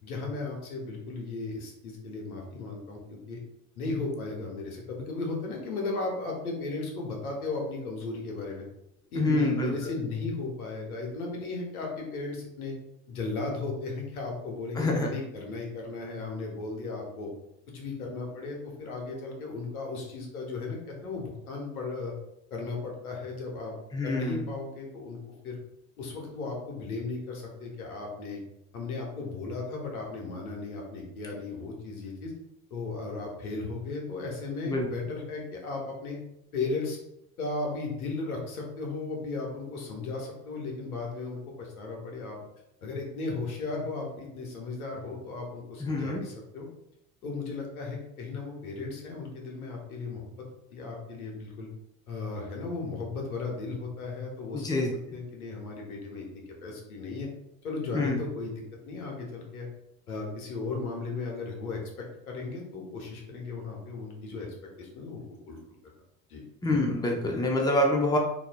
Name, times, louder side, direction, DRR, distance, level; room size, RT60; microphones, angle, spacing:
voice 1, 0.0-3.4 3.8-8.6 9.1-12.7 13.1-17.3 17.7-22.1 22.5-23.7 24.0-25.2 25.4-25.6 26.0-28.4 28.7-32.3 32.7-36.2 36.5-37.0 37.4-42.4 42.8-46.7 47.2-50.4 50.7-51.7 52.1-57.3 57.6-59.7 60.1-61.8 62.3-65.6 66.3-66.4, left 3 dB, 85° left, -1 dB, 1.1 m, -36 dB
voice 2, 9.1-9.7 14.8-15.1 23.9-24.4 34.7-34.9 45.8-46.2 54.5-54.9 57.9-58.2 66.6-68.2, left 1 dB, 10° left, 0 dB, 0.7 m, -26 dB
4.0 x 2.8 x 2.2 m, 0.81 s
hypercardioid pair, 75°, 43 cm